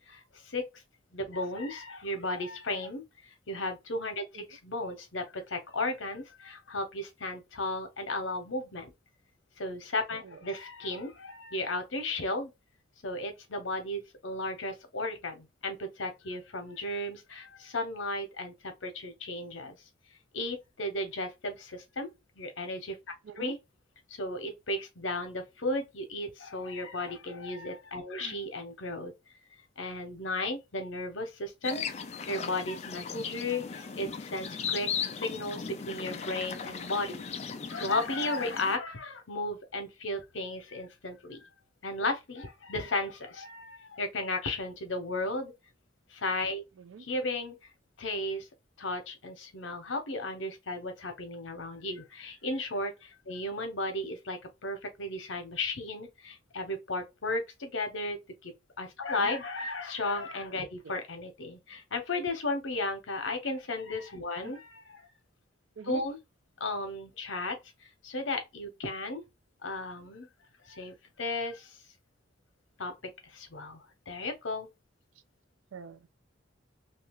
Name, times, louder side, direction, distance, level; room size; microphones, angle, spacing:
voice 1, 0.1-0.8 1.1-8.9 9.6-12.5 13.0-19.8 20.3-23.0 23.4-23.6 24.1-29.1 29.8-31.8 32.3-34.9 35.1-37.2 37.7-41.5 41.8-45.5 46.1-46.6 47.0-47.6 48.0-48.5 48.8-65.1 65.8-66.2 66.6-69.3 69.6-70.3 70.6-71.8 72.8-74.7, left 2 dB, 75° left, 0.9 m, -35 dB
sound 1, 31.6-38.8, left 6 dB, 35° left, 0.3 m, -37 dB
voice 2, 75.7-76.1, right 5 dB, 80° right, 0.4 m, -44 dB
2.8 x 2.7 x 3.6 m
head